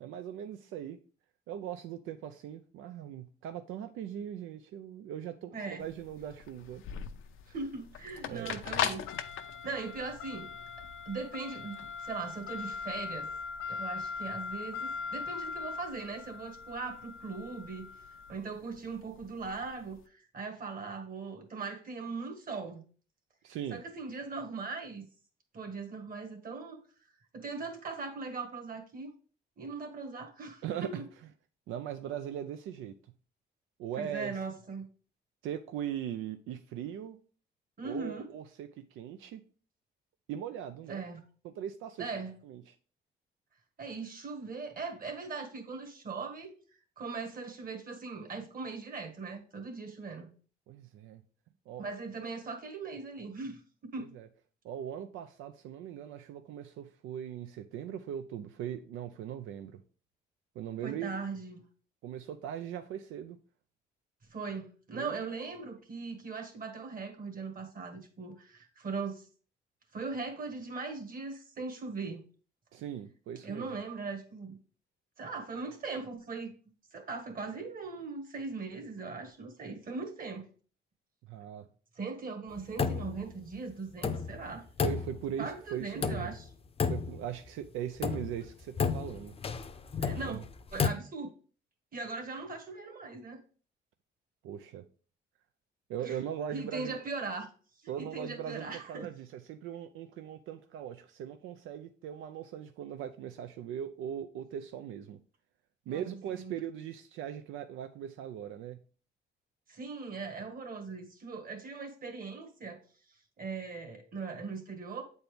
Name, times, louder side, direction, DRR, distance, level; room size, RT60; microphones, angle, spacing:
voice 1, 0.0-1.0 1.5-6.8 8.3-8.6 23.4-23.8 30.6-30.9 31.7-33.1 33.8-34.4 35.4-37.2 37.8-39.4 40.3-41.0 41.4-42.1 42.4-42.7 50.7-51.2 51.7-51.8 54.0-54.3 54.6-59.8 60.6-61.2 62.0-63.4 64.9-65.2 72.7-73.7 81.2-81.7 84.8-86.3 86.9-89.3 90.2-90.4 94.4-94.8 95.9-97.0 97.9-105.2 105.9-108.8, right 9 dB, 90° right, 8 dB, 0.5 m, -40 dB
voice 2, 5.5-5.8 7.5-9.0 9.6-10.5 11.1-13.3 13.8-17.9 18.3-22.8 23.7-25.1 25.5-26.8 27.3-29.1 29.6-31.0 34.0-34.9 37.8-38.3 40.9-41.2 42.0-42.4 43.8-46.5 47.0-50.3 51.8-54.1 60.8-61.6 64.3-69.3 69.9-72.2 73.4-74.6 75.2-76.5 76.9-80.5 82.0-84.7 85.4-86.5 90.0-90.4 90.7-91.3 91.9-93.4 96.0-96.2 96.5-97.5 97.8-99.1 105.9-106.5 109.7-112.8 113.4-115.0, right 4 dB, 45° right, 5 dB, 1.8 m, -40 dB
sound 1, 5.8-19.9, left 6 dB, 85° left, 0.6 m, -39 dB
sound 2, 82.6-83.3 83.6-83.7 84.0-85.5 86.0-86.5 86.8-87.6 88.0-90.9, left 5 dB, 30° left, 0.6 m, -32 dB
7.9 x 4.3 x 3.4 m, 0.40 s
cardioid pair, 90°, 20 cm